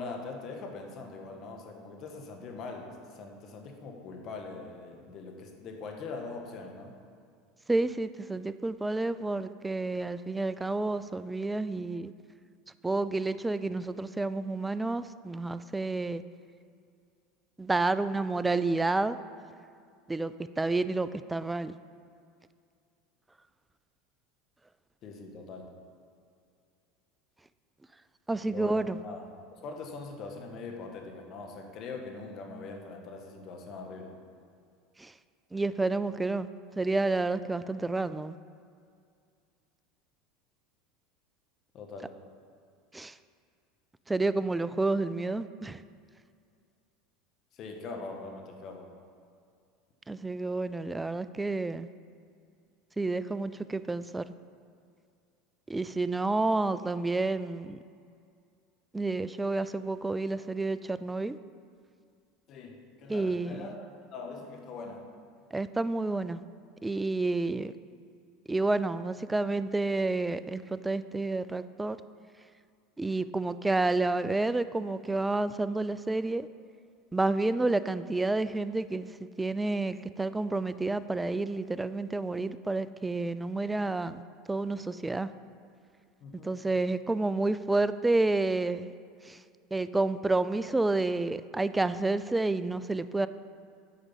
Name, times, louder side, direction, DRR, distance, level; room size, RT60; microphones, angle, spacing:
voice 1, 0.0-6.9 25.0-25.7 28.5-29.3 29.5-34.1 41.7-42.1 47.5-48.9 62.5-65.1 86.2-86.6, left 3 dB, 50° left, 2 dB, 1.5 m, -42 dB
voice 2, 7.7-12.1 12.8-16.2 17.6-19.2 20.1-21.8 28.3-29.0 35.0-35.1 35.5-36.5 36.8-38.4 42.9-43.1 44.1-45.8 50.1-51.9 53.0-54.2 55.7-57.8 58.9-61.4 63.1-63.7 65.5-66.4 66.8-67.7 68.5-72.0 73.0-76.5 77.1-79.1 79.4-84.2 84.5-85.3 86.4-88.9 89.2-89.4 89.7-93.3, right 2 dB, 10° right, 14 dB, 0.3 m, -29 dB
8.4 x 5.1 x 7.3 m, 2.3 s
hypercardioid pair, 95°, 0 cm